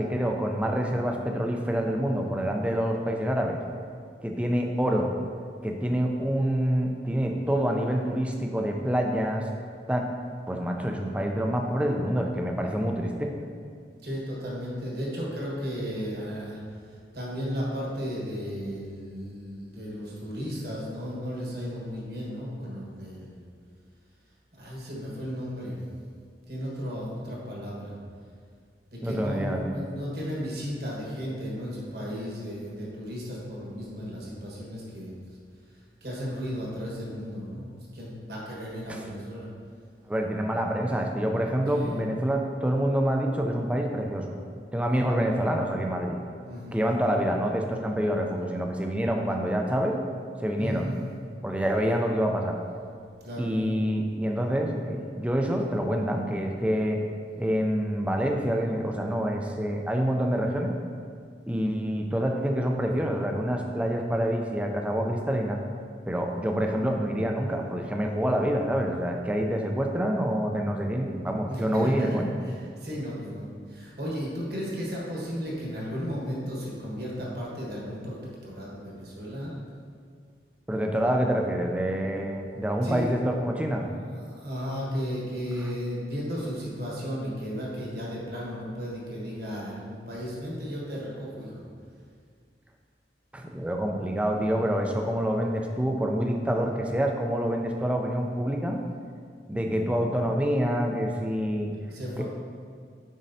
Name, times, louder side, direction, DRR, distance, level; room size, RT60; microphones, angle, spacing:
voice 1, 0.0-3.6 4.2-5.1 5.6-9.5 9.9-10.2 10.5-13.3 29.0-29.7 38.9-39.1 40.1-44.4 44.7-46.2 46.7-50.0 50.4-50.9 51.4-52.6 53.4-57.0 57.4-60.7 61.5-65.6 66.1-72.3 80.7-83.9 85.6-85.7 93.3-98.8 99.5-101.7 102.2-102.3, equal, 5° right, 2 dB, 0.4 m, -27 dB
voice 2, 14.0-16.6 17.1-23.4 24.5-25.8 26.5-27.9 28.9-35.1 36.0-37.7 37.9-39.5 41.7-42.1 46.5-46.8 50.6-51.1 53.2-53.6 71.5-79.5 82.8-83.1 84.2-91.6 101.9-102.2, equal, 60° right, -5 dB, 1.4 m, -34 dB
7.3 x 5.2 x 2.7 m, 2.1 s
head